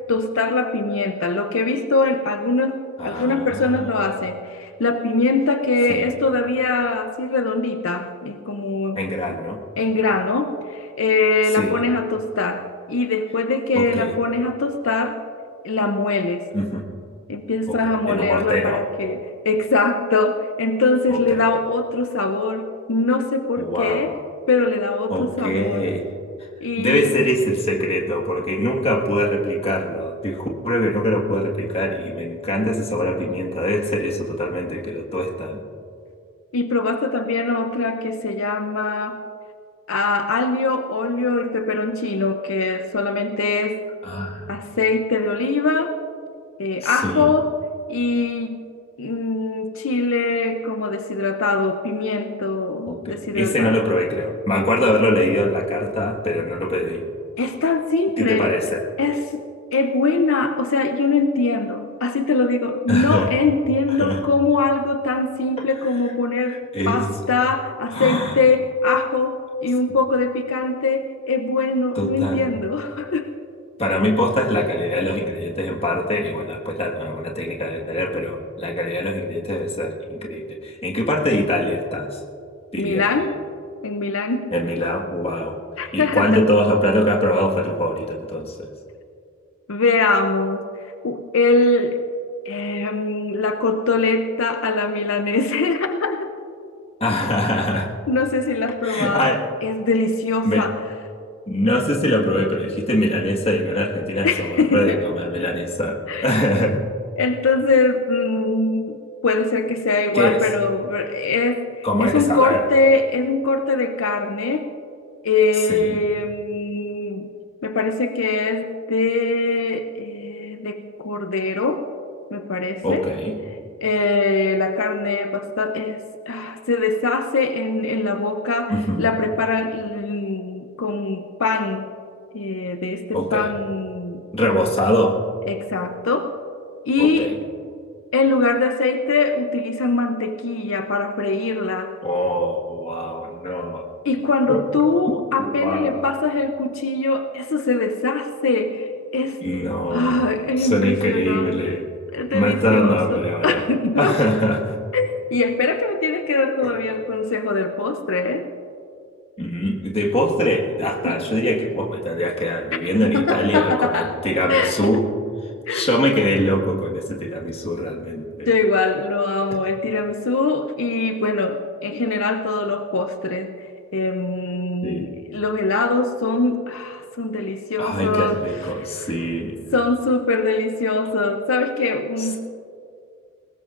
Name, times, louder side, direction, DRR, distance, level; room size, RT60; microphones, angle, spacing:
voice 1, 0.1-9.4 9.8-15.2 15.6-16.5 17.3-24.1 24.5-25.9 26.6-27.1 36.5-39.2 39.9-43.8 44.5-45.9 46.6-47.5 47.9-48.6 49.0-53.8 57.4-58.5 59.0-59.4 59.7-73.3 82.8-83.3 83.8-84.5 85.8-86.4 89.7-92.0 92.4-96.3 98.1-100.8 104.2-105.0 106.1-106.2 107.2-114.7 115.2-117.3 117.6-121.8 122.3-123.1 123.8-131.9 132.3-134.6 135.5-136.3 136.9-137.4 138.1-141.9 144.1-149.4 149.9-151.8 152.1-154.2 154.9-158.5 161.0-161.2 163.1-164.2 164.5-164.9 165.7-166.0 168.5-178.5 178.7-179.1 179.7-182.4, left 3 dB, 75° left, 7 dB, 0.6 m, -22 dB
voice 2, 3.0-3.9 5.9-6.1 8.9-9.6 11.6-11.8 13.7-14.1 16.5-16.9 17.7-18.8 21.1-21.5 23.6-24.2 25.1-26.1 26.8-35.6 44.0-44.5 46.8-47.3 52.9-57.1 58.2-58.9 62.9-63.3 64.0-64.2 66.7-67.1 67.9-68.4 71.9-72.5 73.8-82.2 82.7-83.1 84.5-85.6 85.9-88.7 97.0-97.9 98.8-99.4 100.4-100.8 101.5-106.8 110.1-110.4 111.8-112.6 115.7-116.0 122.8-123.4 128.7-129.1 133.1-133.5 134.3-135.2 137.0-137.3 142.0-143.8 144.5-144.6 145.4-146.1 149.4-150.3 150.6-151.8 152.3-153.6 154.0-154.8 159.4-165.1 165.7-168.5 174.8-175.1 177.8-179.6 182.2-182.4, left 1 dB, 30° left, 0 dB, 1.6 m, -23 dB
21.5 x 19.0 x 2.5 m, 2.4 s
head